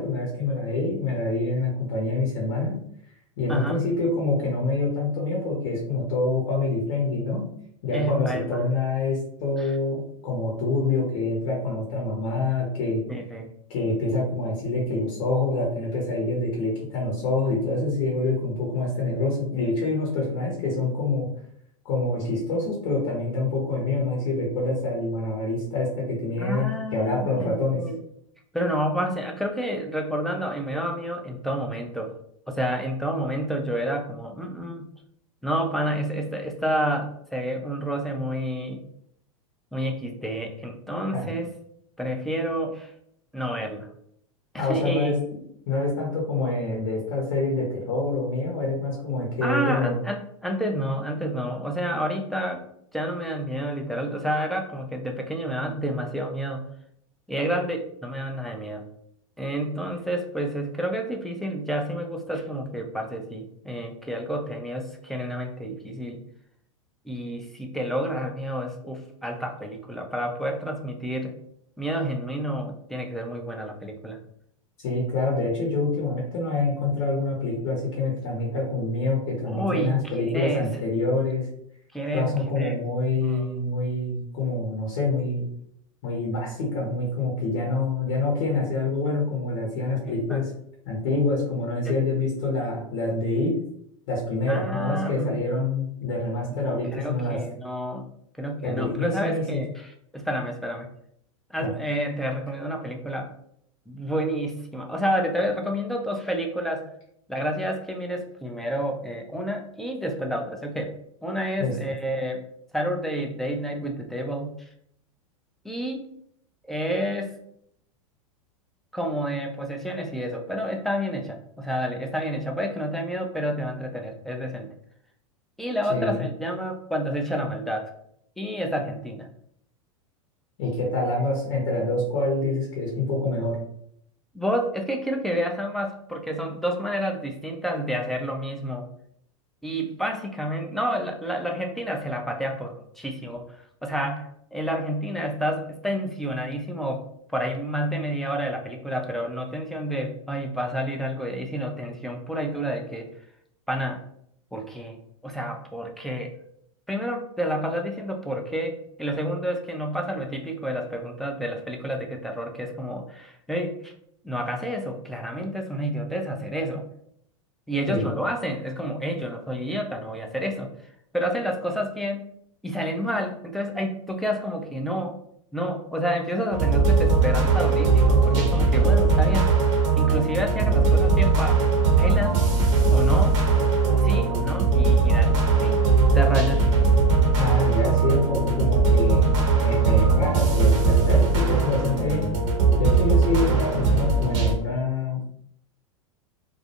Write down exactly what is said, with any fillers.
Una vez que me la vi, me la vi en la compañía de mis hermanas. Y en un Ajá. principio como que no me dio tanto miedo porque es como todo family friendly, ¿no? Ya Es cuando se verdad. torna esto como turbio, que entra con otra mamá, que, Sí, sí. que empieza como a decirle que los ojos, a tener pesadillas de que le quitan los ojos y todo eso sí se vuelve como un poco más tenebroso. De hecho hay unos personajes que son como, como chistosos, pero también da un poco de miedo. No sé si recuerdas al malabarista esta que tenía, que Ah, hablaba con los ratones. pero no, parce, ah, creo que recordando, y me daba miedo en todo momento. O sea, en todo momento yo era como, "Mm, mm, no, pana, es- esta, esta se ve un roce muy, muy equis de, Ah, entonces prefiero no verlo". ah, o sea, no es, Y, no es tanto como de, de estas series de terror o miedo, eres más como de que ves de ah, an- lo... an- antes no, antes no. O sea, ahorita ya no me dan miedo, literal. O sea, era como que de pequeño me daban demasiado miedo. Y de grande no me da nada de miedo. Entonces, pues es- creo que es difícil. Ya sí me gusta, es como que, parce, sí, eh, que algo te dé miedo es genuinamente difícil. Y si te logra dar miedo, es, uff, alta película. Para poder transmitir miedo genuino, tiene que ser muy buena la película. Sí, claro, de hecho yo últimamente no he encontrado alguna película así que me transmita como miedo, que transmitían Uy, las películas ¿quieres? anteriores. Todas ¿Quieres? son como ¿Quieres? muy, Mm, muy, como, no sé, muy, muy básicas, muy como que ya no, ya no quieren hacer algo bueno como le hacían las películas exacto. antiguas, como no sé si hayas visto la, las de It, las primeras, no las Ah, que salieron de remaster ahorita, creo sino que las, no, creo que las no. del Pero inicio, sabes algo así. que, espérame, espérame. Haz- Vale. eh, te recomiendo una película buenísima. O sea, te, te recomiendo dos películas. La gracia es que mires primero eh, una y después la otra. ¿Sí? Ok. Una es Listo. eh, Saturday Date Night with the Devil y es como de posesiones y eso, pero está bien hecha. O sea, dale, está bien hecha. Puede que no te dé miedo, pero te va a entretener. Es decente. Y la otra se Sí. llama Cuando se echa la maldad y es argentina. ¿Y qué tal ambas? Entre las dos, ¿cuál dices que es un poco mejor? Vos, es que quiero que veas ambas porque son dos maneras distintas de hacer lo mismo. Y básicamente, no, la, la- la Argentina se la patea por muchísimo. O sea, en la Argentina estás está tensionadísimo por ahí más de media hora de la película, pero no tensión de, ay, va a salir algo de ahí, sino tensión pura y dura de que, pana, ¿por qué? O sea, ¿por qué? Primero te la pasas diciendo por qué, y lo segundo es que no pasa lo típico de las preguntas de las películas de terror, que es como, hey, no hagas eso, claramente es una idiotez hacer eso. Y ellos no Sí. lo hacen. Es como, hey, yo no soy idiota, no voy a hacer eso. Pero hacen las cosas bien y salen mal. Entonces ahí tú quedas como que no, no. O sea, empiezas a tener desesperanza durísimo. Porque es como que, bueno, está bien. Inclusive si hagan las cosas bien, pa, pelas o no, o sí o no. Y, y dale, sí, te rayas. Ah, ya sí, un poco como que me, me demoraron, pero la verdad es que es bastante bien. De hecho, yo sí era una persona como de una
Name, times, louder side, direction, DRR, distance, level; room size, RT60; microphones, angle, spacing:
voice 1, 0.0-2.8 3.4-7.4 7.8-13.0 13.7-21.3 21.8-27.8 41.1-41.3 44.5-45.2 45.7-50.0 74.8-81.4 82.1-85.5 86.0-90.5 90.9-93.6 94.1-97.4 98.6-99.6 101.6-101.7 111.6-111.7 125.9-126.3 130.6-133.6 167.9-168.1 187.4-192.3 192.8-195.4, left 3 dB, 55° left, -2 dB, 0.8 m, -26 dB
voice 2, 3.5-3.8 7.9-8.6 9.6-9.7 13.1-13.5 26.4-28.0 28.5-32.1 32.5-34.9 35.4-38.8 39.7-41.5 42.0-42.9 43.3-43.9 44.5-45.2 49.4-52.6 52.9-56.7 57.3-58.9 59.4-66.2 67.1-71.3 71.8-74.2 79.4-80.7 81.9-82.8 83.1-83.5 90.3-90.4 91.9-92.0 94.5-95.7 96.5-96.6 96.9-98.1 98.4-100.9 101.5-103.3 103.9-106.9 107.3-110.9 111.2-112.4 112.7-114.6 115.6-116.1 116.7-117.3 118.9-124.7 125.6-127.9 128.4-129.3 134.3-138.9 139.6-147.0 147.3-153.1 153.7-154.0 154.5-156.3 156.9-163.9 164.2-166.8 167.7-170.7 171.1-172.2 172.6-175.2 175.5-179.5 180.0-181.6 182.0-182.4 182.9-183.4 183.9-185.8 186.1-186.7, equal, ahead, 2 dB, 0.3 m, -29 dB
sound 1, 176.5-194.5, right 4 dB, 60° right, 0.7 m, -20 dB
2.4 x 2.0 x 2.7 m, 0.69 s
hypercardioid pair, 95°, 18 cm